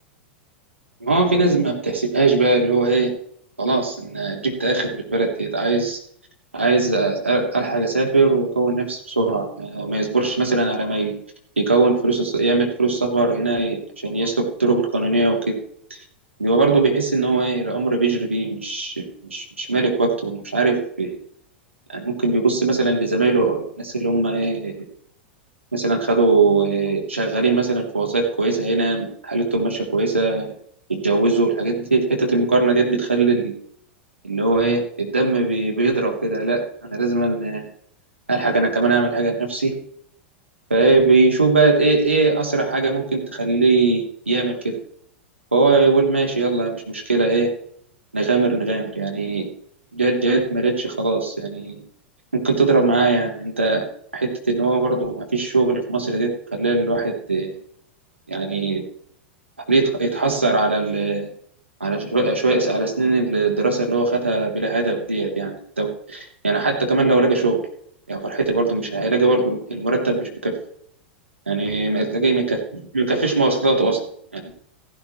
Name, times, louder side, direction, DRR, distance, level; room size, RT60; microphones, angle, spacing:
voice 1, 1.0-3.1 3.6-6.0 6.5-11.2 11.6-15.5 15.9-16.0 16.4-21.1 21.9-24.7 25.7-30.5 30.9-33.5 34.2-37.7 38.3-39.7 40.7-44.8 45.5-47.5 48.1-49.5 49.9-51.8 52.3-53.8 54.1-57.5 58.3-58.8 59.7-61.3 61.8-67.6 68.1-70.6 71.5-74.0 74.3-74.5, right 3 dB, 90° right, 1 dB, 3.0 m, -20 dB
15.5 x 11.5 x 3.2 m, 0.64 s
figure-of-eight pair, 95°, 6 cm